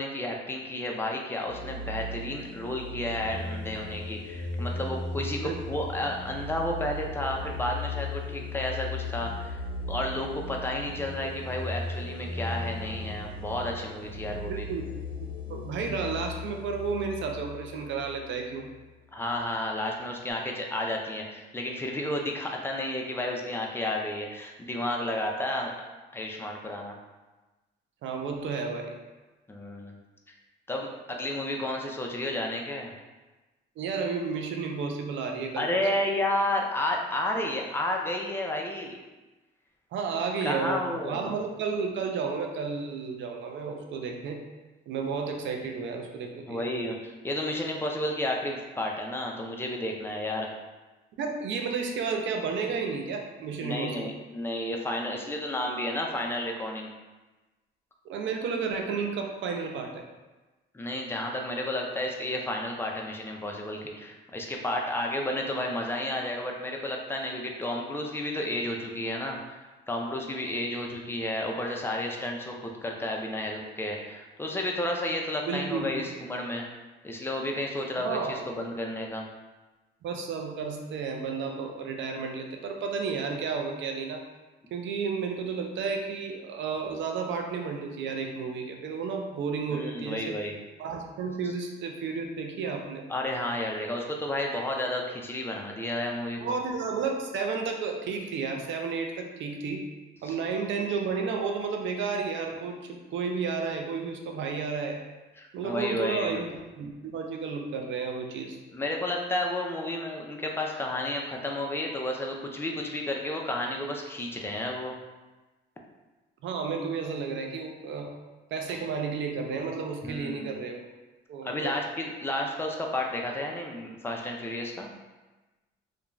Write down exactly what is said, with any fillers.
की एक्टिंग की है भाई, क्या उसने बेहतरीन रोल किया है अंधे होने की। मतलब वो किसी को वो अंधा वो पहले था, फिर बाद में शायद वो ठीक था, ऐसा कुछ था, और लोग को पता ही नहीं चल रहा है कि भाई वो एक्चुअली में क्या है नहीं है। बहुत अच्छी मूवी थी यार वो भी भाई। लास्ट में पर वो मेरे हिसाब से ऑपरेशन करा लेता है क्यों? हाँ हाँ लास्ट में उसकी आंखें आ जाती हैं, लेकिन फिर भी वो दिखाता नहीं है कि भाई उसकी आंखें आ गई है, दिमाग लगाता है आयुष्मान खुराना। हाँ वो तो है भाई। हम्म, तब अगली मूवी कौन सी सोच रही हो जाने के? यार अभी मिशन इम्पॉसिबल आ रही है कल अरे परसों। यार आ आ रही है, आ गई है भाई। हाँ आ गई है वो। कहाँ हाँ हो? मतलब कल कल जाऊंगा, कल जाऊंगा मैं उसको देखने। मैं बहुत एक्साइटेड हूँ यार उसको देखने के लिए। वही, ये तो मिशन इम्पॉसिबल की आखिरी पार्ट है ना, तो मुझे भी देखना है यार। यार ये मतलब इसके बाद क्या बनेगा ही नहीं क्या मिशन नहीं इम्पॉसिबल? नहीं नहीं, ये फाइनल, इसलिए तो नाम भी है ना फाइनल रिकॉर्डिंग। मेरे को लगा रेकनिंग का फाइनल पार्ट है। नहीं, जहां तक मेरे को लगता है इसके ये फाइनल पार्ट है मिशन इम्पॉसिबल की। इसके पार्ट आगे बने तो भाई मजा ही आ जाएगा, बट मेरे को लगता नहीं, क्योंकि टॉम क्रूज की भी तो एज हो चुकी है ना। टॉम क्रूज की भी एज हो चुकी है, ऊपर से सारे स्टंट्स वो खुद करता है बिना हेल्प के, तो उसे भी थोड़ा सा ये तो लगना ही बिल्कुल होगा इस बिल्कुल। उम्र में। इसलिए वो भी कहीं सोच रहा होगा इस चीज हाँ को बंद करने का। बस सब कर सकते हैं बंदा रिटायरमेंट लेते, पर पता नहीं यार क्या होगा क्या नहीं ना। क्योंकि मेरे को तो लगता है कि अ, ज्यादा पार्ट नहीं बनने चाहिए यार एक मूवी के, फिर वो ना बोरिंग हो जाती हम्म, है। वही जैसे वही। फास्ट एंड फ्यूरियस फ्यूरियस देखी है आपने? अरे हाँ यार देखा, उसको तो भाई बहुत ज्यादा खिचड़ी बना दिया है मूवी को। बहुत ही ज्यादा, मतलब सेवन तक ठीक थी यार, सेवन एट तक ठीक थी। अब नाइन टेन जो बनी ना वो तो मतलब बेकार ही यार। कुछ कोई भी आ रहा है, कोई भी उसका भाई आ रहा है, मतलब वो वही थोड़ा वही। लॉजिकल कर रहे हैं वो चीज। मेरे को लगता है वो मूवी में उनके पास कहानी अब खत्म हो गई है, तो बस अब कुछ भी कुछ भी करके वो कहानी को बस खींच रहे हैं वो। हाँ मेरे को भी ऐसा लग रहा है कि वो अ, पैसे कमाने के लिए कर रहे हैं, मतलब उसके लिए नहीं कर हम्म। रहे हो। तो अभी लास्ट की लास्ट का उसका पार्ट देखा था या नहीं, फास्ट एंड फ्यूरियस का?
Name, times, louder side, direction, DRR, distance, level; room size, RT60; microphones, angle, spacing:
voice 1, 0.0-9.6 9.9-14.6 19.1-25.8 26.1-27.0 29.5-29.9 30.7-32.9 35.6-39.0 40.1-41.3 46.4-50.5 53.6-56.9 60.7-76.6 77.0-79.3 89.7-90.6 91.4-91.5 93.1-96.6 100.2-100.3 105.4-106.4 108.7-115.0 120.0-120.6 121.4-124.9, left 1 dB, 10° left, 0 dB, 0.4 m, -32 dB
sound 1, 1.5-18.9, left 2 dB, 70° left, 0.7 m, -37 dB
voice 2, 14.5-14.8 15.5-18.7 28.0-29.0 31.1-31.2 33.8-36.0 39.9-44.4 44.9-46.7 51.2-54.1 58.0-60.0 75.4-76.1 77.9-78.5 80.0-84.2 84.7-90.4 90.8-93.1 96.4-99.8 100.2-105.0 105.5-108.6 116.4-118.1 118.5-120.8 121.3-121.7, right 5 dB, 75° right, 3 dB, 0.5 m, -32 dB
2.4 x 2.2 x 3.0 m, 1.2 s
cardioid pair, 90°, 20 cm